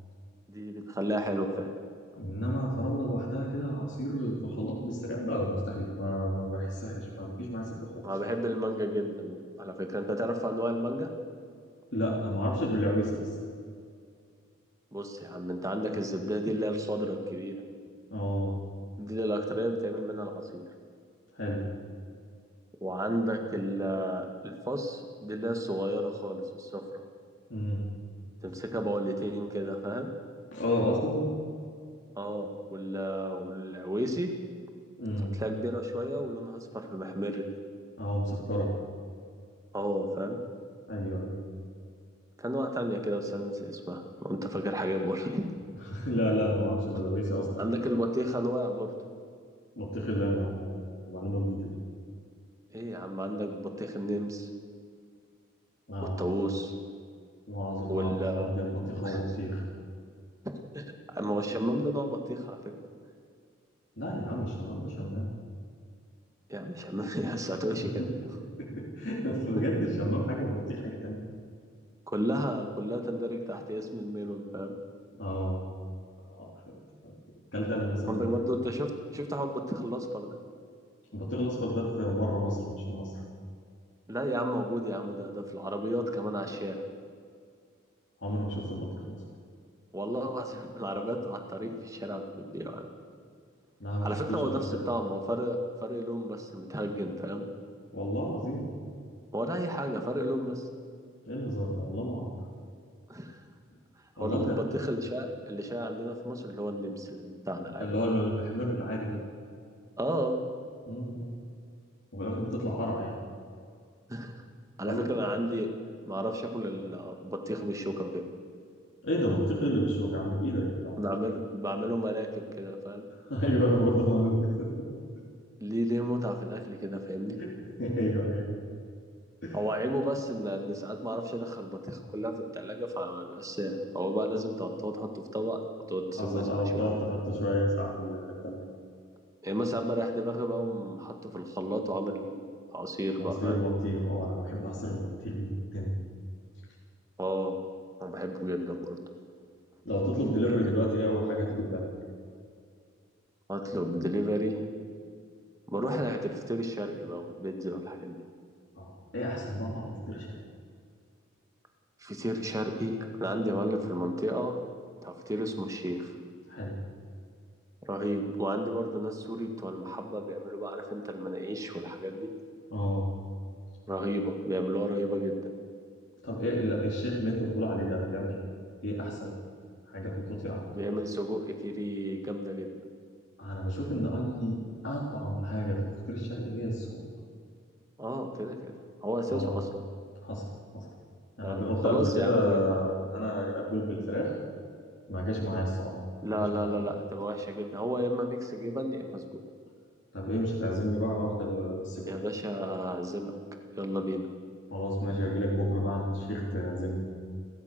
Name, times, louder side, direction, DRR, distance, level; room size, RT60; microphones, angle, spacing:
voice 1, 0.5-1.7 8.0-11.1 14.9-17.6 19.0-20.7 22.8-27.0 28.4-30.1 32.2-34.3 35.3-37.4 39.7-40.4 42.4-45.5 47.6-48.9 52.7-54.5 56.0-56.7 57.9-58.5 59.0-59.2 60.5-62.6 66.5-68.0 72.1-74.8 78.1-80.4 84.1-86.8 89.9-92.8 94.0-97.5 99.3-100.6 103.1-103.4 104.2-107.9 110.0-110.4 114.1-114.4 114.8-115.7 116.1-118.2 121.0-122.3 122.6-123.1 125.6-127.4 129.5-135.6 135.9-136.5 136.7-137.0 139.4-142.4 142.7-143.6 147.2-147.6 148.0-149.0 153.5-154.6 155.7-158.2 162.0-164.6 165.0-166.1 167.8-172.3 173.9-175.5 180.7-182.7 188.0-188.7 189.0-189.7 191.4-192.8 196.2-199.3 202.0-203.3 203.8-204.2, equal, 15° right, 4 dB, 2.0 m, -32 dB
voice 2, 2.1-7.8 11.9-13.2 18.1-18.5 21.3-21.7 27.5-27.8 30.5-31.2 35.0-35.3 38.0-38.7 40.9-41.4 45.9-47.5 49.8-51.7 55.9-56.3 57.5-59.6 64.0-65.3 68.0-68.1 68.6-71.2 75.2-75.7 76.4-76.8 77.0-77.2 77.5-78.4 81.1-83.1 88.2-89.2 93.8-94.8 97.9-98.7 101.3-102.3 104.2-104.6 107.8-109.2 110.9-111.3 112.1-113.1 114.8-115.1 119.0-121.0 123.2-124.8 125.1-125.2 127.4-127.5 127.8-128.5 129.4-129.6 136.2-138.7 143.2-145.9 149.9-151.8 158.8-160.3 166.5-166.8 172.7-173.1 176.2-178.5 178.8-179.4 179.9-180.8 183.4-184.6 184.8-185.8 186.1-187.0 189.3-189.5 190.2-190.5 190.7-190.9 191.4-194.4 195.1-195.9 196.3-196.8 200.1-202.0 204.7-207.0, equal, 55° left, -4 dB, 3.4 m, -31 dB
30.0 x 13.5 x 6.8 m, 2.2 s
head